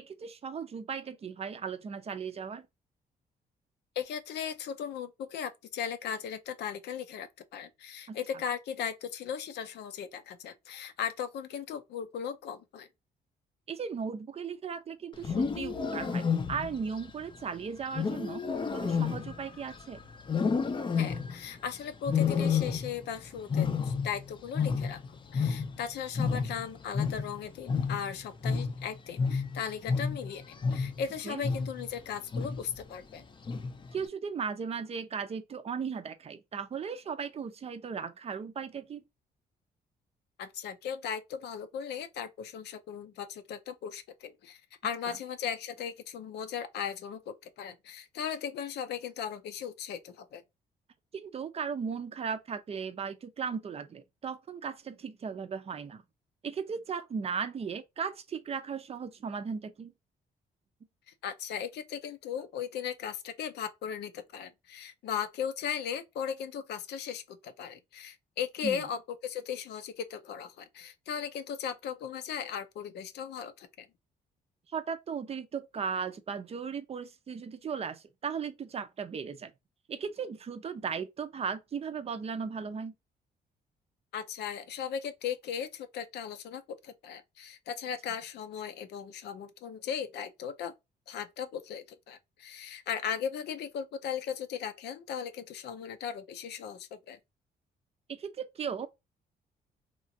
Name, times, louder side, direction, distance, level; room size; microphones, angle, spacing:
voice 1, 0.0-2.7 8.1-8.2 13.7-18.4 18.7-20.0 31.2-31.4 33.9-39.0 45.1-45.2 51.1-56.0 56.4-59.9 68.6-68.8 74.7-79.5 79.9-82.9 98.1-98.9, right 6 dB, 40° right, 0.5 m, -37 dB
voice 2, 4.0-12.9 20.9-33.2 40.4-50.4 61.2-73.9 84.1-90.7 91.1-97.2, left 8 dB, 85° left, 0.6 m, -37 dB
Wild animals, 15.1-16.9 17.9-19.8 20.3-21.5 22.1-23.1 23.4-25.9 26.1-31.1 31.4-31.9 32.3-32.7 33.5-33.9, left 5 dB, 30° left, 0.5 m, -30 dB
2.9 x 2.4 x 2.6 m
cardioid pair, 100°, 17 cm